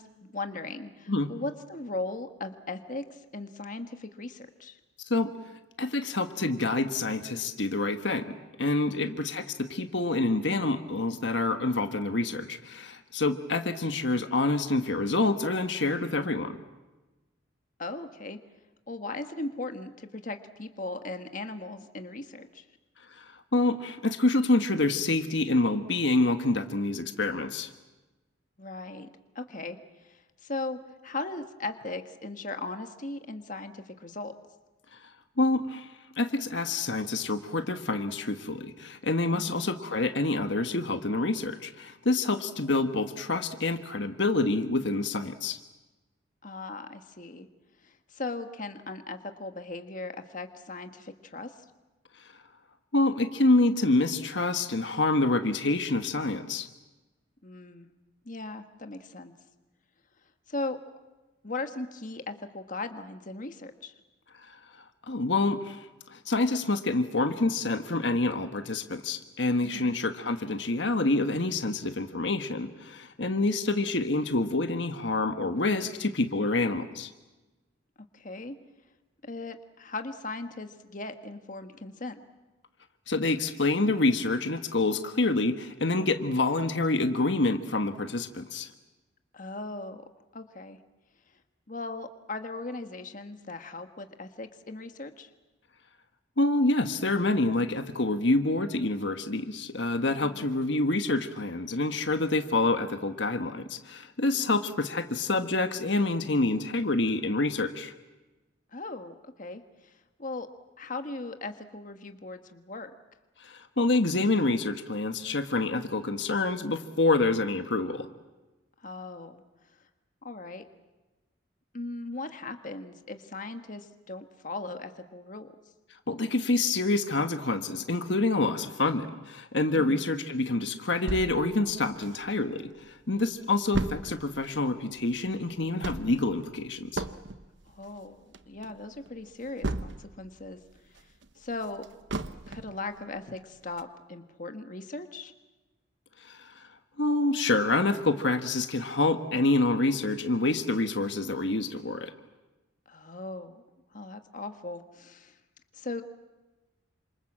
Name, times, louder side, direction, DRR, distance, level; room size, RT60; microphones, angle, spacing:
voice 1, 0.0-4.8 8.9-9.2 17.8-18.4 18.9-22.6 28.6-29.1 29.3-34.4 39.3-39.7 46.4-47.5 47.8-51.5 57.4-57.9 58.2-59.3 60.5-60.8 61.4-63.9 69.6-70.0 78.1-78.5 79.2-82.2 89.3-90.0 90.3-90.8 91.7-95.3 100.2-100.5 104.4-104.5 108.7-110.5 110.8-112.9 118.8-119.4 120.2-120.6 121.7-125.5 129.7-130.2 137.7-140.6 141.4-141.8 142.5-145.3 152.9-153.6 153.9-155.4 155.7-156.0, left 2 dB, 45° left, 7 dB, 1.5 m, -38 dB
voice 2, 5.8-8.3 8.6-16.6 23.1-27.7 35.4-35.9 36.2-45.6 52.9-56.7 64.5-64.6 65.1-77.1 83.1-88.7 96.4-107.9 113.4-118.1 126.1-137.0 146.2-146.7 147.0-152.1, left 2 dB, 70° left, 7 dB, 1.4 m, -27 dB
sound 1, 131.1-132.6 133.0-133.1 133.3-140.3 140.7-142.8 143.3-143.4 143.8-143.9, right 2 dB, 70° right, 1.1 m, -36 dB
28.5 x 26.5 x 7.5 m, 1.1 s
head